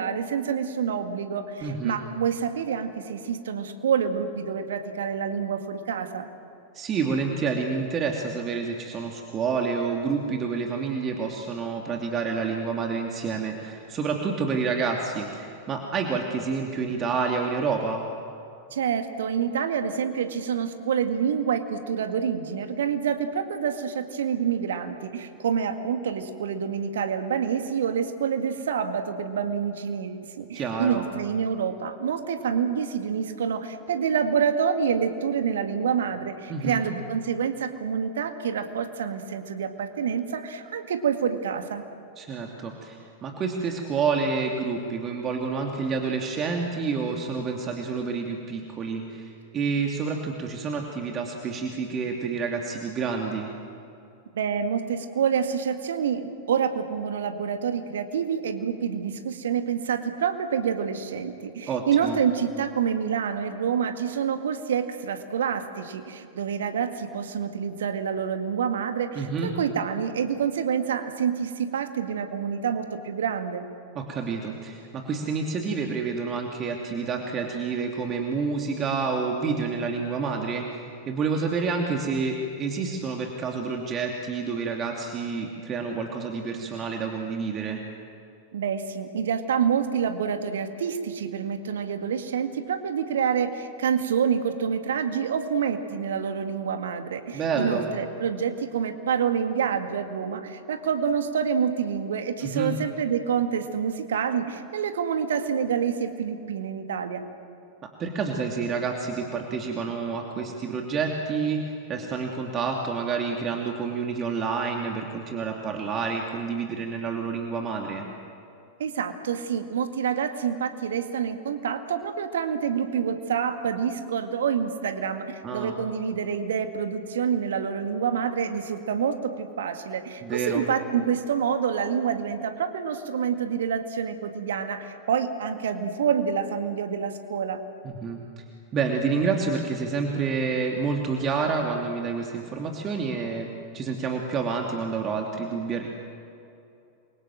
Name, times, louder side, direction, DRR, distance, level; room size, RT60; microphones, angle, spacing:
voice 1, 0.0-6.3 18.7-41.8 54.3-73.6 88.5-107.2 118.8-137.6, right 7 dB, 65° right, 7 dB, 2.1 m, -27 dB
voice 2, 1.6-2.0 6.7-18.0 30.5-31.0 36.5-36.8 42.2-53.5 61.7-62.2 69.1-69.5 73.9-87.8 97.3-97.9 102.4-102.7 108.0-118.1 125.4-125.7 130.2-130.6 137.8-138.4 138.7-143.5 143.7-145.9, right 5 dB, 30° right, 1 dB, 2.8 m, -28 dB
28.5 x 23.5 x 7.8 m, 2.6 s
figure-of-eight pair, 90°, 0 cm